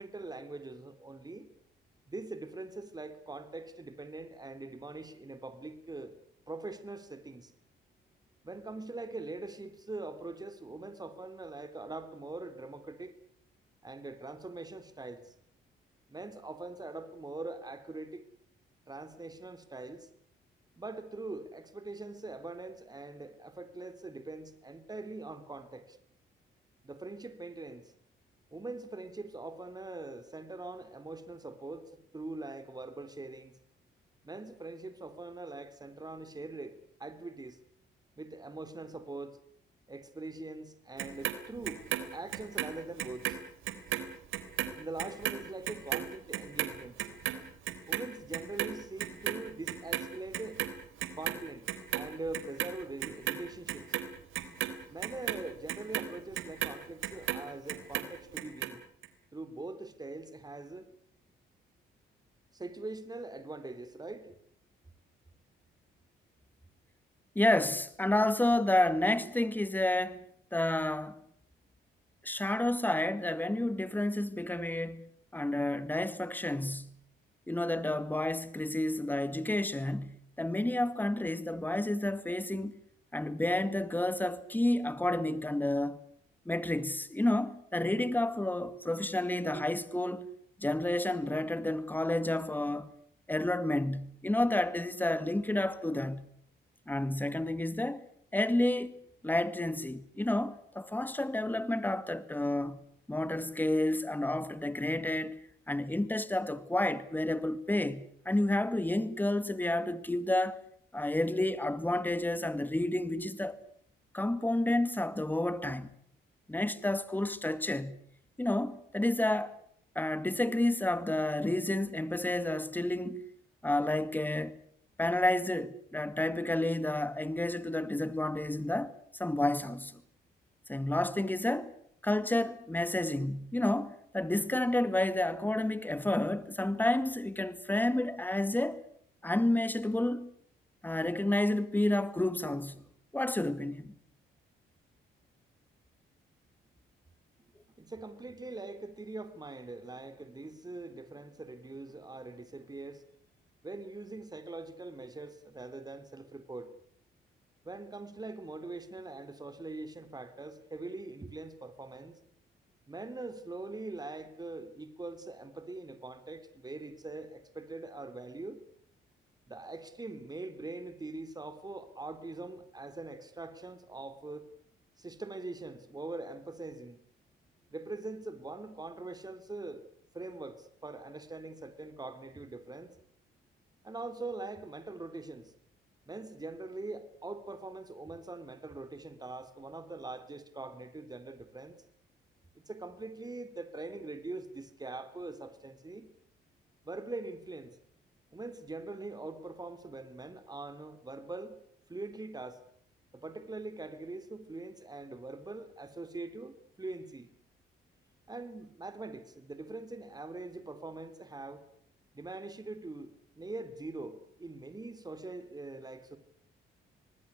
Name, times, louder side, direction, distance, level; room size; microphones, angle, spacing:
voice 1, 0.0-1.5 2.1-6.1 6.5-7.5 8.4-13.1 13.8-15.3 16.1-18.2 18.9-20.1 20.8-26.0 26.8-27.9 28.5-33.5 34.2-37.6 38.2-39.4 39.9-41.8 42.1-43.4 44.7-47.1 47.9-50.6 51.1-53.9 54.9-58.8 59.3-60.9 62.5-64.4 147.8-153.0 153.6-156.7 157.6-162.2 162.9-168.6 169.5-174.5 175.0-177.0 177.7-179.8 180.1-182.9 183.8-185.5 186.1-191.8 192.5-196.1 196.8-197.8 198.3-201.6 201.9-202.6 203.1-207.3 208.3-211.7 212.1-216.2, right 2 dB, 20° right, 3.4 m, -43 dB
Clock, 41.0-43.4 43.7-50.1 50.3-51.4 51.7-52.7 53.0-57.4 57.7-58.7 59.0-59.1, right 12 dB, 85° right, 3.5 m, -34 dB
voice 2, 67.4-70.2 70.5-71.2 72.2-77.0 77.5-82.7 83.1-86.0 86.5-90.3 90.6-92.9 93.3-96.3 96.9-98.0 98.3-102.8 103.1-105.4 105.7-110.6 110.9-113.6 114.1-115.9 116.5-118.0 118.4-119.6 120.0-123.2 123.6-124.6 125.0-128.9 129.2-130.0 130.7-131.7 132.0-138.8 139.2-140.3 140.8-142.8 143.1-143.9, left 1 dB, 10° left, 2.2 m, -30 dB
26.0 x 20.0 x 8.4 m
cardioid pair, 90°, 20 cm